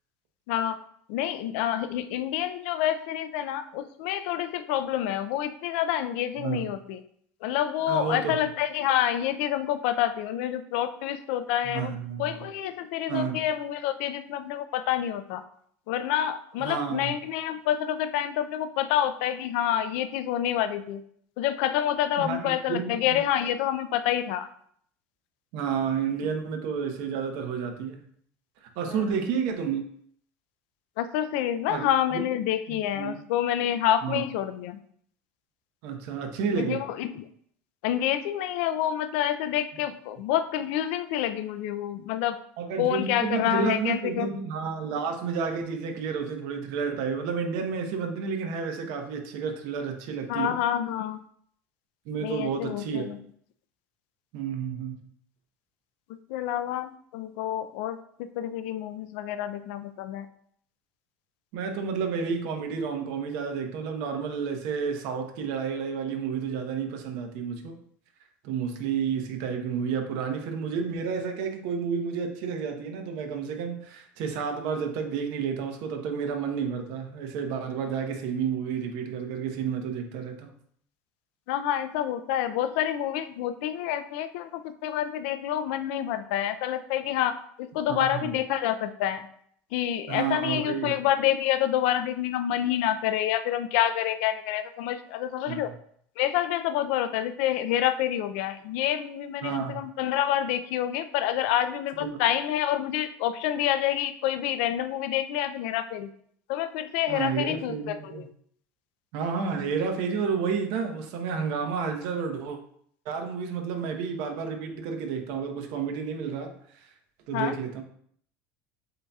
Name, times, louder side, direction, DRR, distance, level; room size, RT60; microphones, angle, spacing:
voice 1, 0.5-0.8 1.1-7.0 7.4-15.4 15.9-21.0 21.4-24.5 28.9-29.1 31.0-34.8 36.5-37.3 37.8-42.4 42.8-44.3 50.3-51.2 52.2-53.2 56.3-58.0 58.3-60.3 81.5-89.3 89.7-95.7 96.2-106.1 106.5-108.3 117.3-117.6, left 11 dB, 75° left, 10 dB, 0.4 m, -28 dB
voice 2, 7.9-8.4 11.6-12.3 13.1-13.4 16.6-17.2 22.2-23.2 25.5-28.0 28.6-29.8 31.7-31.9 32.1-32.2 32.7-33.2 34.0-34.2 35.8-36.8 42.6-50.5 52.1-53.0 54.3-55.0 61.5-67.8 68.4-80.5 87.9-88.3 90.1-90.9 95.5-95.6 99.4-99.8 107.1-108.3 109.1-112.6 113.0-116.9 117.3-117.8, right 6 dB, 70° right, 4 dB, 0.9 m, -31 dB
7.8 x 2.7 x 2.3 m, 0.63 s
supercardioid pair, 130°, 6 cm